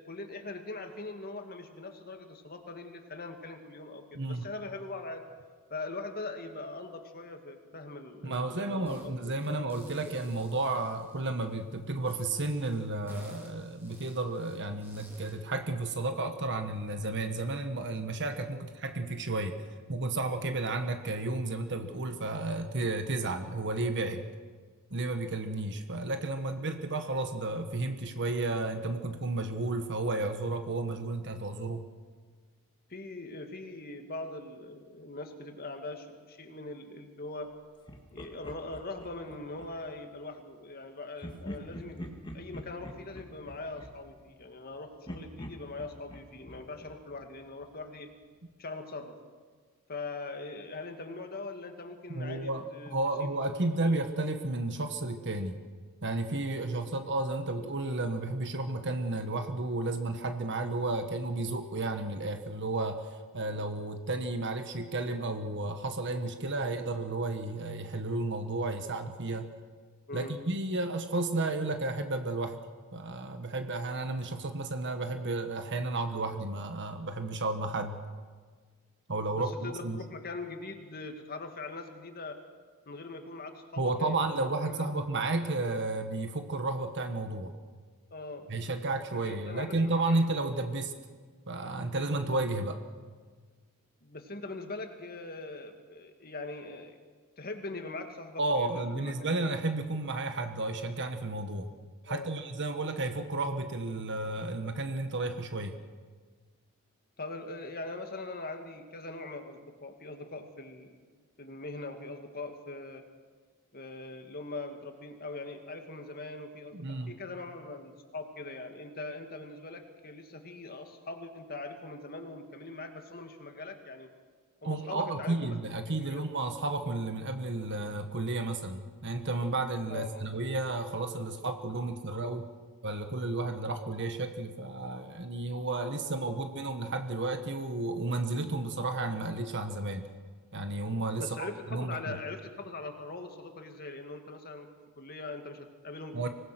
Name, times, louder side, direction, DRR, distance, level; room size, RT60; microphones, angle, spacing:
voice 1, 0.0-5.2 5.7-9.3 18.5-18.7 23.1-23.4 32.9-37.5 38.1-48.1 48.6-49.2 49.9-52.9 53.2-53.3 53.8-53.9 63.4-63.7 70.1-70.4 79.3-82.4 82.9-84.9 88.1-88.5 89.3-90.2 94.0-97.0 97.4-99.5 102.1-102.3 107.2-110.9 111.4-113.0 113.7-124.1 124.6-125.6 125.9-126.3 129.9-130.3 141.1-144.7 145.0-146.3, left 2 dB, 45° left, 5 dB, 2.3 m, -42 dB
voice 2, 4.1-4.5 8.2-19.6 19.9-24.2 24.9-31.8 52.1-55.6 56.0-63.1 63.3-69.5 70.1-72.6 72.9-78.0 79.1-80.0 83.8-87.5 88.5-90.9 91.5-92.8 98.4-101.7 102.0-105.8 116.7-117.1 124.6-132.5 132.8-140.0 140.5-142.2 146.1-146.3, right 2 dB, 55° right, 7 dB, 1.4 m, -32 dB
sound 1, 8.9-9.1 9.4-11.5 12.0-15.4, equal, 10° right, 3.5 m, -54 dB
Laughter, 37.9-40.0 41.2-44.7 45.1-47.8, equal, 20° left, 2.2 m, -46 dB
25.5 x 19.5 x 6.1 m, 1.5 s
head